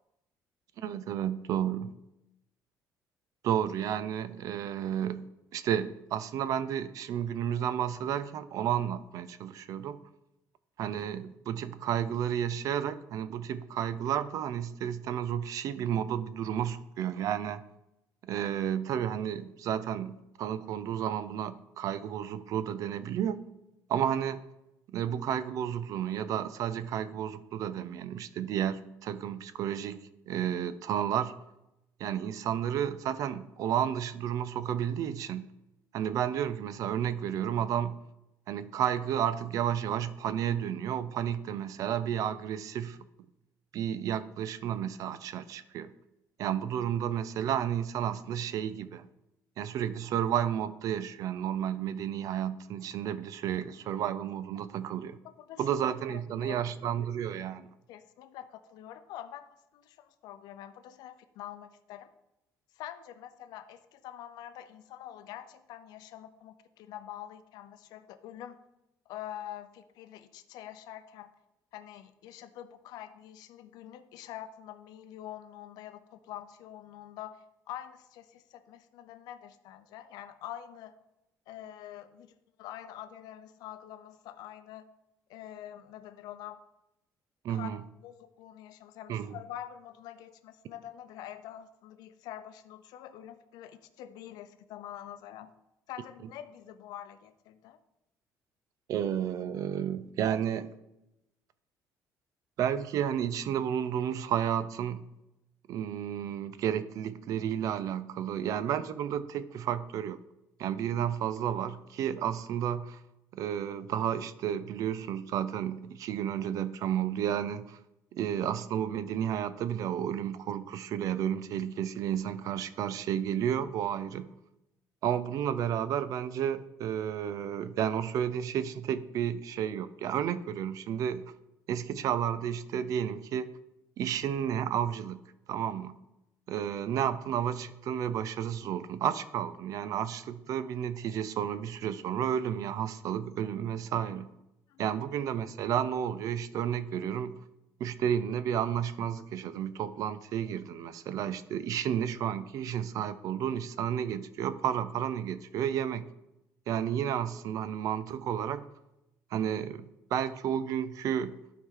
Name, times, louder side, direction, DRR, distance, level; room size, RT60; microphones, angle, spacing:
voice 1, 0.8-1.9 3.4-5.3 5.5-10.0 10.8-17.6 18.2-23.4 23.9-24.4 24.9-30.0 30.3-31.4 32.0-35.5 35.9-38.0 38.5-43.0 43.7-45.9 46.4-49.1 49.6-55.2 55.6-57.7 87.4-87.8 89.1-89.3 98.9-100.7 102.6-105.2 105.7-110.2 110.6-113.0 113.3-117.8 118.1-124.3 125.0-131.3 131.7-133.5 134.0-135.2 135.5-136.0 136.5-144.3 144.8-147.4 147.8-156.1 156.7-158.7 159.3-161.4, right 9 dB, 60° right, 15 dB, 0.5 m, -32 dB
voice 2, 55.2-55.7 56.1-56.7 57.9-62.1 62.7-68.6 69.1-71.3 71.7-80.9 81.5-84.9 85.3-86.6 87.5-87.7 88.0-95.5 95.9-97.8 144.7-144.8, left 11 dB, 80° left, 11 dB, 0.6 m, -46 dB
12.0 x 4.7 x 3.8 m, 0.90 s
cardioid pair, 155°, 7 cm